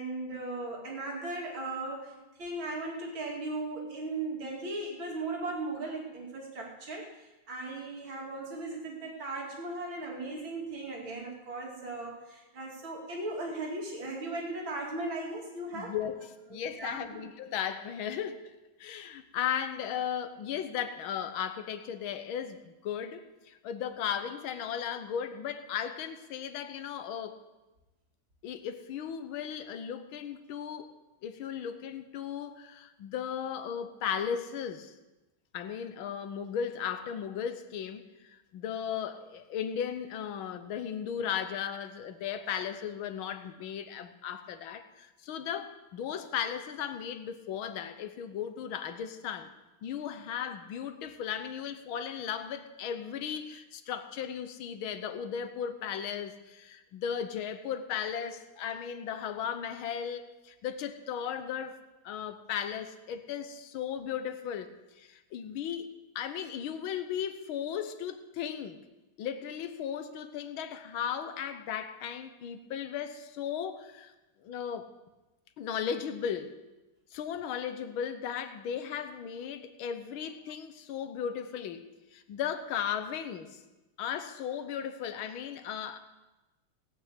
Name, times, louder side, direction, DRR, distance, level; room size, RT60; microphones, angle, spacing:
voice 1, 0.0-2.1 2.4-16.0 16.5-17.0, right 2 dB, 65° right, 0 dB, 3.3 m, -37 dB
voice 2, 15.7-18.5 18.8-27.4 28.4-30.9 31.2-34.9 35.5-49.5 49.8-61.8 62.0-68.8 69.2-74.1 74.4-74.9 75.6-76.6 77.1-83.6 84.0-86.0, left 8 dB, 70° left, 10 dB, 1.7 m, -36 dB
18.0 x 6.4 x 8.2 m, 1.1 s
omnidirectional pair, 2.4 m